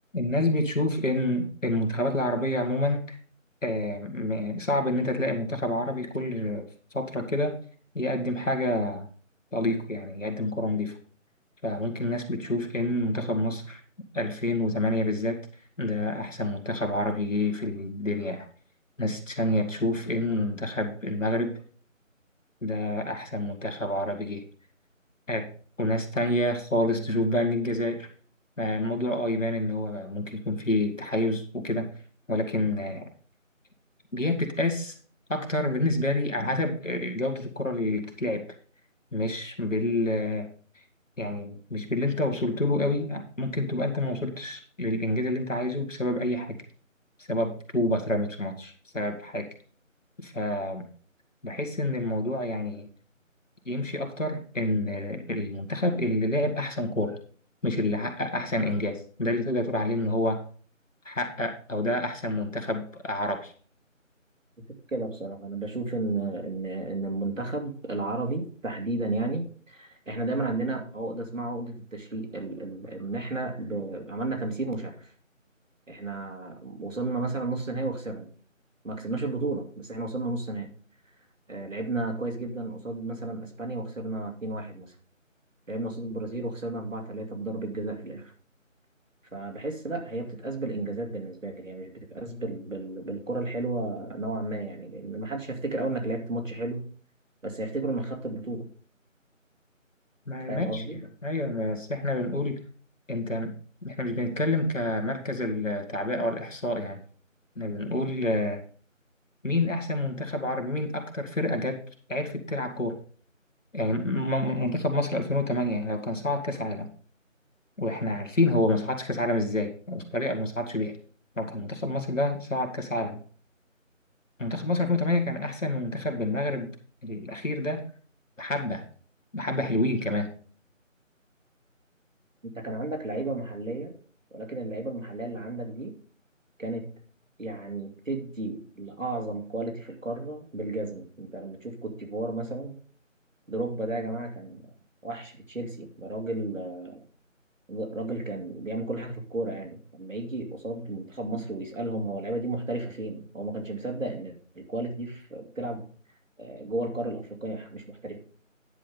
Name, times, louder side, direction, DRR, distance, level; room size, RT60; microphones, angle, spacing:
voice 1, 0.1-3.2 3.6-6.7 6.9-7.6 7.9-9.1 9.5-11.0 11.6-13.8 14.1-15.4 15.8-18.5 19.0-21.6 22.6-24.4 25.3-25.5 25.8-28.1 28.6-31.9 32.3-33.1 34.1-34.9 35.3-38.4 39.1-40.5 41.2-46.6 47.2-49.5 50.2-50.9 51.4-52.9 53.7-57.2 57.6-60.4 61.1-63.5 100.3-100.8 101.2-102.6 103.1-103.6 103.8-107.0 107.6-108.6 109.4-111.8 112.1-113.0 113.7-116.9 117.8-121.0 121.4-123.2 124.4-126.7 127.0-127.8 128.4-128.8 129.3-130.3, left 1 dB, 70° left, 5 dB, 1.9 m, -28 dB
voice 2, 64.9-75.1 75.9-78.3 78.8-80.7 81.5-84.9 85.7-88.3 89.3-96.9 97.4-98.7 100.5-101.0 132.4-134.0 134.3-136.0 136.6-136.9 137.4-142.7 143.5-144.6 145.0-147.0 147.7-155.9 156.4-158.2, right 2 dB, 70° right, 4 dB, 2.6 m, -33 dB
10.0 x 5.9 x 5.2 m, 0.43 s
figure-of-eight pair, 175°, 40 cm